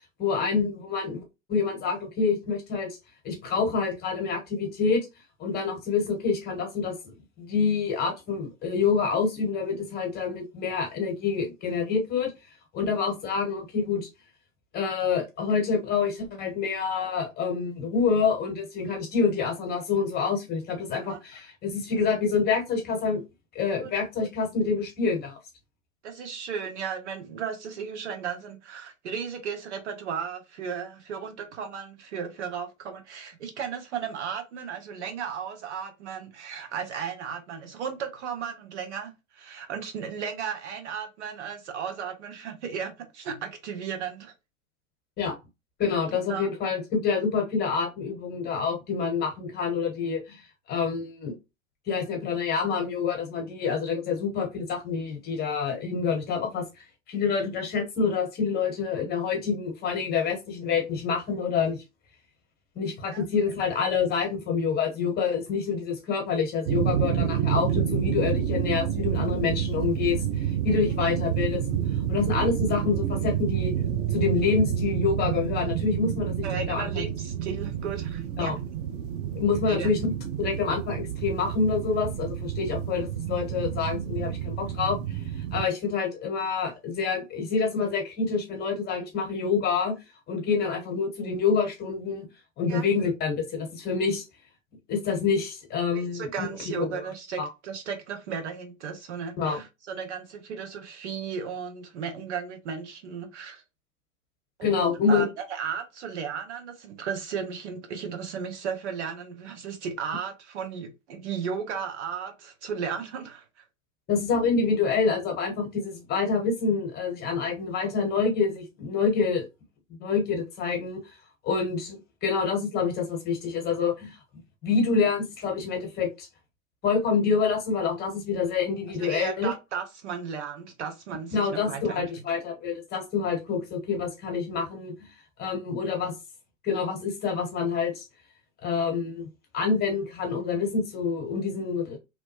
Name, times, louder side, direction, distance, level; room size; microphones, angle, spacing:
voice 1, 0.2-1.2 1.5-3.0 3.2-5.0 5.4-12.3 12.7-14.1 14.7-23.2 23.5-25.4 45.2-45.3 45.8-50.4 50.7-51.4 51.9-56.6 57.1-61.8 62.8-70.2 70.6-71.8 72.1-73.7 74.1-77.0 78.4-78.6 79.3-80.1 80.4-85.0 85.5-89.9 90.3-92.3 92.6-94.2 94.9-96.5 96.7-97.0 97.4-97.5 99.4-99.6 104.6-105.2 114.1-119.5 120.0-121.0 121.4-124.1 124.6-126.3 126.8-129.5 131.3-134.9 135.4-136.1 136.6-138.0 138.6-139.3 139.5-142.0, left 5 dB, 25° left, 1.0 m, -27 dB
voice 2, 26.0-44.3 46.3-46.5 63.1-63.3 76.4-78.6 79.7-79.9 92.7-92.8 95.9-103.6 104.6-113.6 129.0-132.0, right 7 dB, 60° right, 1.0 m, -35 dB
sound 1, 66.7-85.7, right 9 dB, 30° right, 0.4 m, -29 dB
2.9 x 2.1 x 2.9 m
hypercardioid pair, 110°, 39 cm